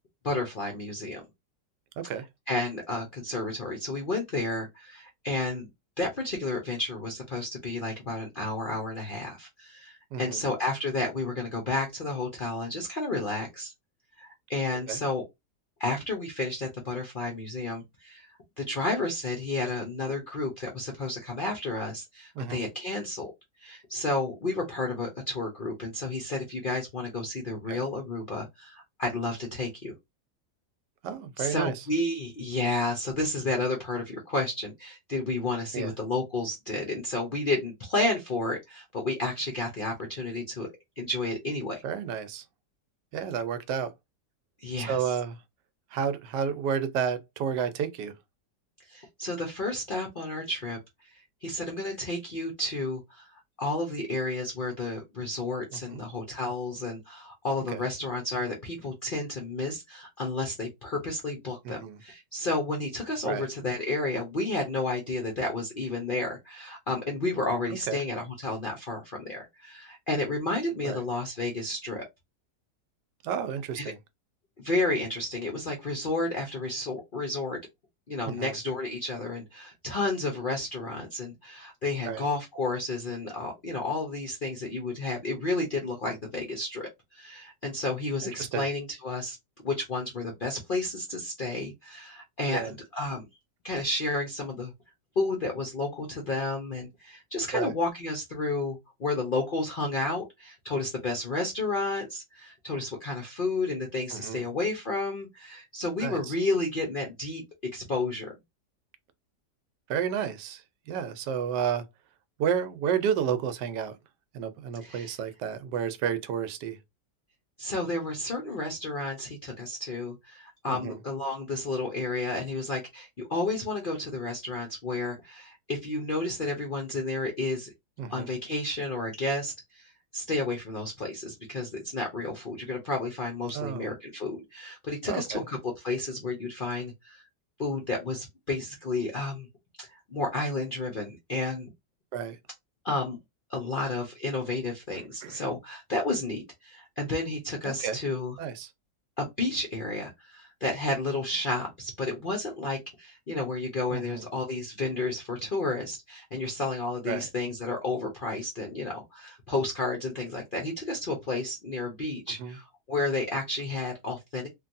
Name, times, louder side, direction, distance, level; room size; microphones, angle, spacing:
voice 1, 0.2-1.2 2.5-5.7 6.0-13.7 14.2-15.2 15.8-18.3 18.6-23.3 23.6-29.9 31.4-40.7 41.0-41.8 44.6-45.1 48.9-50.8 51.4-72.0 73.8-73.9 74.6-77.6 78.1-89.4 89.6-93.2 93.6-94.7 95.2-107.4 107.7-108.3 114.8-115.2 117.6-127.7 128.1-135.6 135.8-137.2 137.6-139.5 139.8-141.7 142.8-143.2 143.5-148.4 149.2-164.5, left 2 dB, 60° left, 0.5 m, -31 dB
voice 2, 10.1-10.4 14.9-15.0 22.4-22.7 27.7-27.9 31.0-31.8 35.7-35.9 41.8-42.4 43.1-43.9 44.9-45.4 45.9-48.1 55.7-56.0 57.7-57.8 61.6-62.0 63.2-63.4 67.9-68.0 70.8-71.0 73.2-74.0 78.3-78.6 82.0-82.2 88.4-88.7 92.5-92.7 97.5-97.7 104.1-104.4 106.0-106.3 109.9-111.9 112.4-114.0 114.3-116.8 120.7-121.0 128.0-128.3 133.5-133.9 135.1-135.4 142.1-142.4 144.9-145.4 147.6-148.0 148.4-148.7 153.9-154.2 157.1-157.3 162.4-162.5, right 8 dB, 80° right, 1.2 m, -31 dB
3.1 x 2.5 x 2.6 m
omnidirectional pair, 1.8 m